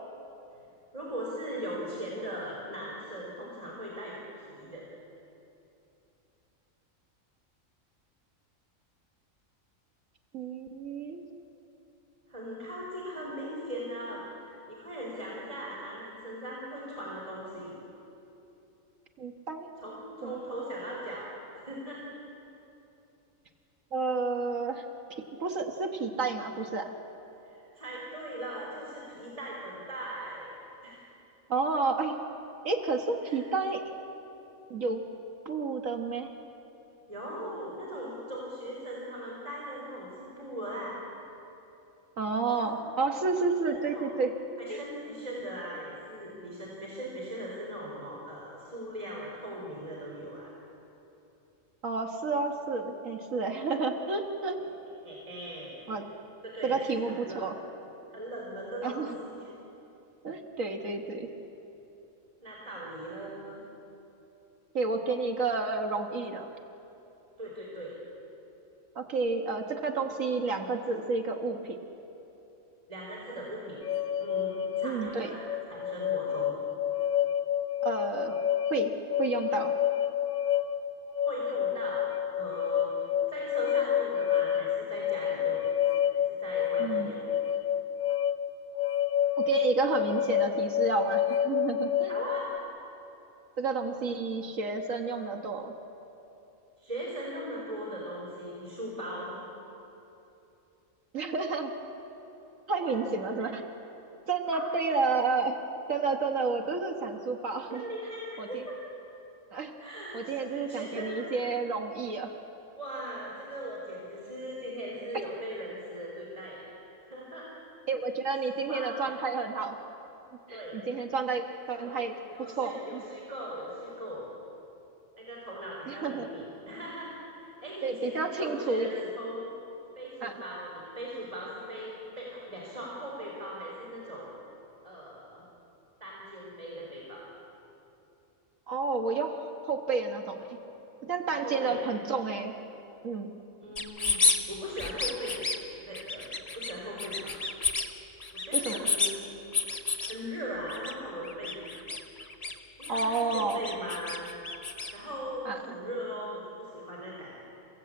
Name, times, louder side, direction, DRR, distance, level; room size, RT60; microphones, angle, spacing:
voice 1, 0.9-4.9 12.3-17.7 19.8-21.2 21.5-22.0 27.5-30.5 30.8-31.0 33.2-33.4 37.1-41.0 42.5-42.7 43.6-44.2 44.6-50.5 55.0-55.8 56.4-57.5 58.1-59.5 62.4-63.6 67.4-67.9 72.9-73.8 74.2-76.5 81.2-82.9 83.3-85.7 86.1-87.3 92.1-92.5 96.8-99.4 102.8-103.0 103.4-103.5 104.5-104.6 107.7-108.8 109.8-111.4 112.8-116.7 117.0-117.5 118.4-119.1 120.5-120.8 121.7-121.9 122.3-124.2 125.2-127.1 127.4-129.4 129.9-134.3 134.8-135.4 136.0-137.2 141.4-141.9 143.6-145.4 145.9-147.4 148.3-149.1 150.1-151.7 152.8-154.3 154.9-157.3, equal, 25° right, -4 dB, 4.2 m, -39 dB
voice 2, 10.3-11.2 19.2-19.7 20.2-20.4 23.9-24.8 25.4-26.9 31.5-32.2 32.6-33.8 34.7-35.0 35.5-36.3 42.2-44.3 44.7-44.8 51.8-54.6 55.9-56.1 56.6-57.5 58.8-59.1 60.2-61.3 64.7-66.5 69.0-71.8 74.8-75.4 77.8-78.9 79.2-79.7 86.8-87.1 89.4-92.1 93.6-95.7 101.1-101.7 102.7-103.6 104.3-105.6 105.9-107.8 108.4-108.6 109.5-109.7 110.1-112.3 117.9-119.8 120.5-122.1 122.6-123.0 125.9-126.3 127.8-129.0 130.2-130.3 138.7-140.6 141.0-142.5 143.0-143.3 148.5-148.8 152.9-153.6 155.5-155.8, right 4 dB, 75° right, 3 dB, 1.8 m, -30 dB
sound 1, 73.8-92.6, left 10 dB, 70° left, 1.1 m, -29 dB
sound 2, 143.8-144.4 144.8-145.6 145.9-146.7 147.0-147.9 148.2-149.1 149.5-150.1 150.7-150.9 151.2-152.5 152.8-154.9, left 3 dB, 30° left, 1.5 m, -30 dB
29.0 x 16.0 x 8.4 m, 2.9 s
omnidirectional pair, 1.4 m